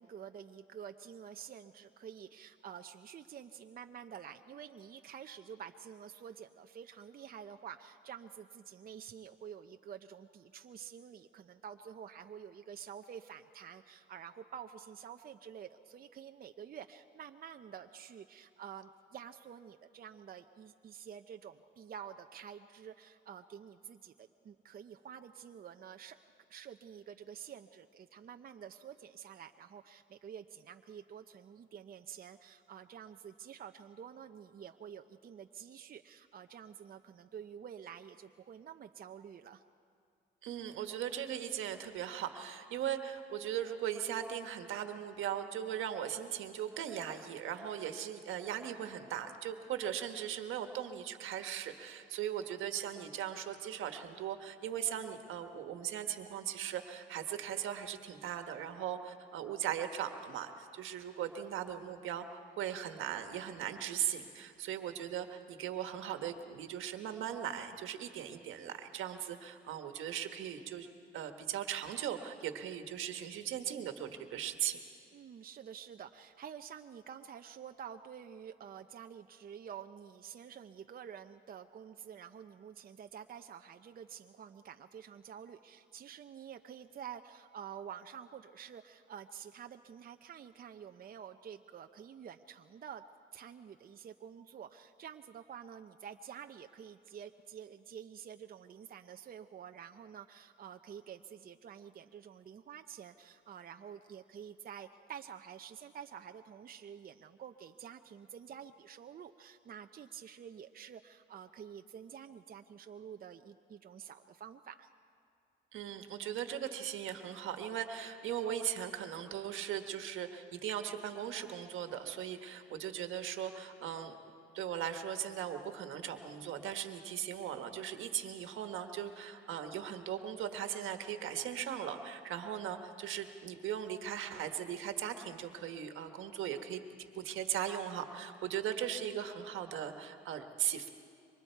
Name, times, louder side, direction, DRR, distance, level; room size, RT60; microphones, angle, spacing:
voice 1, 0.0-26.2 26.5-39.6 75.1-93.0 93.3-114.9, right 8 dB, 50° right, 6 dB, 0.7 m, -49 dB
voice 2, 40.4-70.9 71.1-74.8 115.7-124.2 124.5-136.8 137.1-140.9, right 10 dB, 85° right, 7 dB, 1.5 m, -38 dB
27.5 x 24.5 x 4.6 m, 2.6 s
cardioid pair, 90°, 20 cm